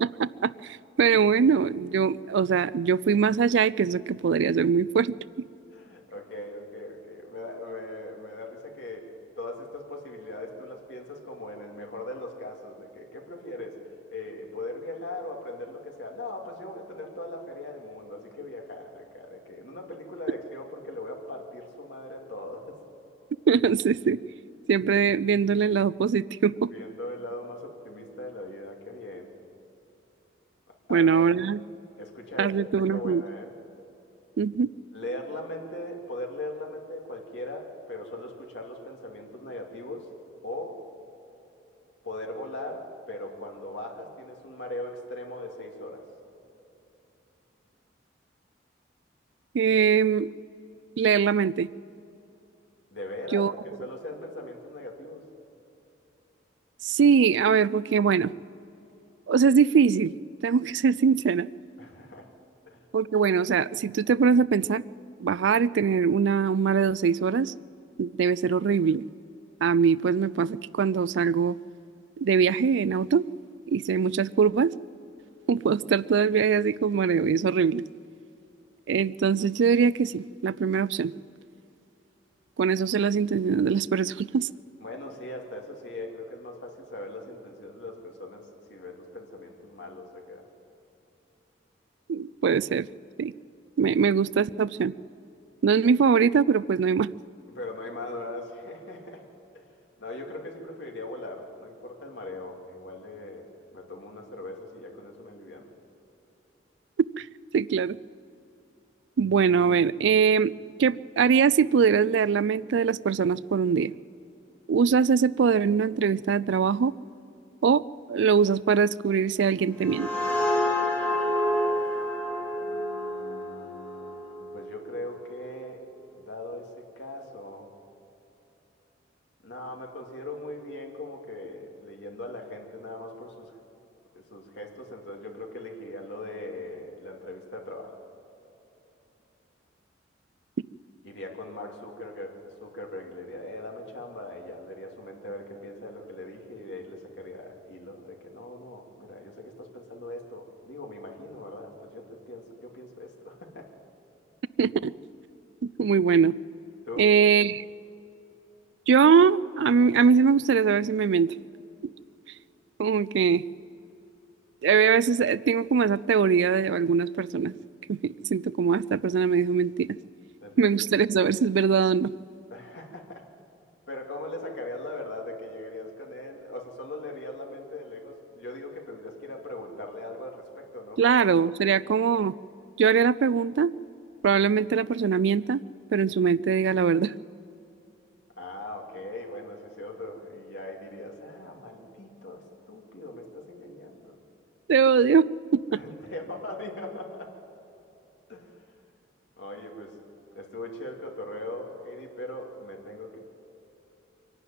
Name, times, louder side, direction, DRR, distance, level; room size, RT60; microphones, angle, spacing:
voice 1, 0.0-0.5 1.0-5.1 23.5-24.2 24.7-26.7 30.9-31.6 32.4-33.2 34.4-34.7 49.5-50.3 51.0-51.7 53.3-53.5 56.8-58.3 59.3-60.1 60.4-61.5 62.9-64.8 65.2-67.5 68.0-69.0 69.6-71.6 72.2-73.2 73.7-74.7 75.5-77.8 78.9-81.1 82.6-84.5 92.1-92.9 93.2-93.3 93.8-94.9 95.6-97.1 107.2-107.3 107.5-108.0 109.2-110.5 110.8-113.9 114.7-116.9 117.6-120.1 154.6-154.9 155.8-156.3 157.0-157.6 158.9-161.3 161.8-161.9 162.8-163.4 164.6-167.5 167.9-169.9 170.6-172.1 181.0-182.3 182.8-183.7 184.2-185.6 185.9-187.1 194.7-195.3 195.5-195.8, right 6 dB, 75° right, 20 dB, 0.4 m, -22 dB
voice 2, 5.7-9.1 9.4-13.8 14.1-22.7 26.7-29.3 30.9-31.1 32.0-33.5 34.9-40.1 40.4-40.8 42.0-46.0 52.9-53.5 53.8-55.2 61.8-62.2 62.7-62.8 84.8-90.5 97.5-99.2 99.5-99.6 100.0-103.5 103.7-105.7 122.5-125.8 126.1-126.7 127.0-127.7 129.4-133.5 134.1-138.0 141.0-153.7 156.8-157.1 170.4-170.7 172.5-173.2 173.9-181.1 181.7-181.8 188.4-194.2 195.7-197.3 198.3-198.6 199.4-200.0 200.3-203.2, left 1 dB, 75° left, 1 dB, 2.7 m, -39 dB
sound 1, 119.6-125.0, left 1 dB, 10° left, 2.2 m, -28 dB
24.5 x 11.5 x 9.2 m, 2.9 s
head